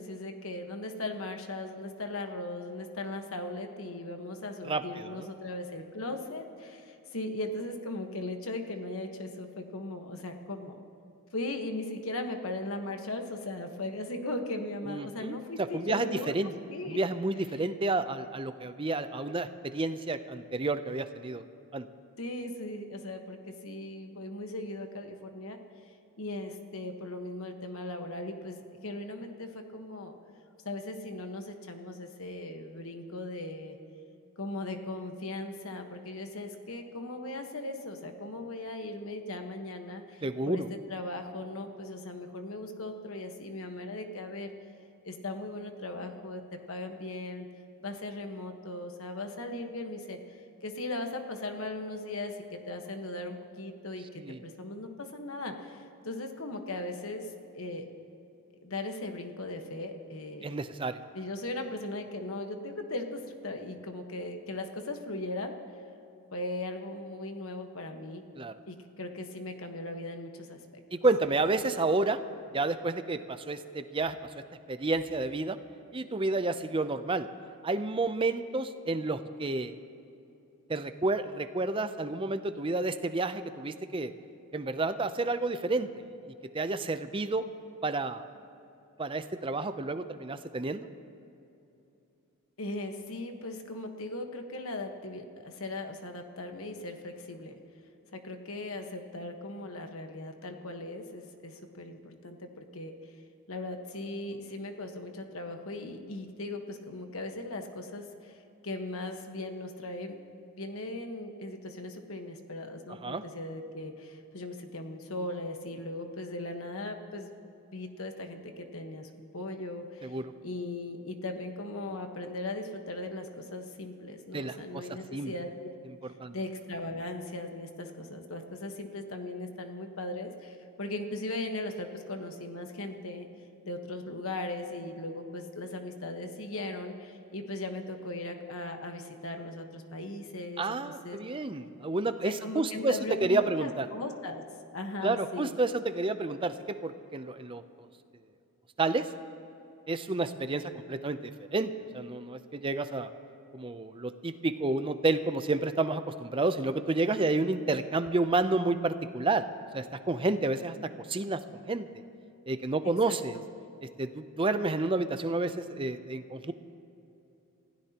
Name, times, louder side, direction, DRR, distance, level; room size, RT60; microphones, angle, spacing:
voice 1, 0.0-10.8 11.3-16.4 16.7-17.0 17.5-17.7 22.2-23.4 23.6-25.6 26.2-30.1 30.6-33.8 34.4-40.6 40.9-44.5 45.0-46.4 46.7-47.5 47.8-57.9 58.6-60.6 61.1-65.5 66.3-68.2 68.7-70.6 92.6-97.6 98.1-102.9 103.5-108.4 108.6-110.2 110.6-117.3 117.7-125.7 126.3-133.3 133.6-141.2 142.4-144.4 144.7-145.5 150.7-150.8 162.8-163.4, left 2 dB, 65° left, 5 dB, 1.3 m, -38 dB
voice 2, 4.7-5.3 14.9-16.1 16.3-16.5 16.9-21.4 21.7-21.9 40.2-40.7 54.2-54.4 60.4-61.0 68.4-68.5 70.9-72.2 72.5-74.2 74.7-75.6 75.9-77.3 77.6-79.8 80.7-84.1 84.5-85.9 86.5-87.5 87.8-88.3 89.0-90.9 113.0-113.2 120.0-120.2 124.3-124.8 125.1-125.3 126.0-126.4 140.6-143.9 145.0-147.9 148.8-149.1 149.9-153.1 153.5-159.5 159.7-160.8 161.1-161.4 161.7-161.9 162.5-163.4 164.0-166.5, right 2 dB, 25° right, 11 dB, 0.5 m, -30 dB
27.5 x 16.0 x 2.9 m, 2.8 s
head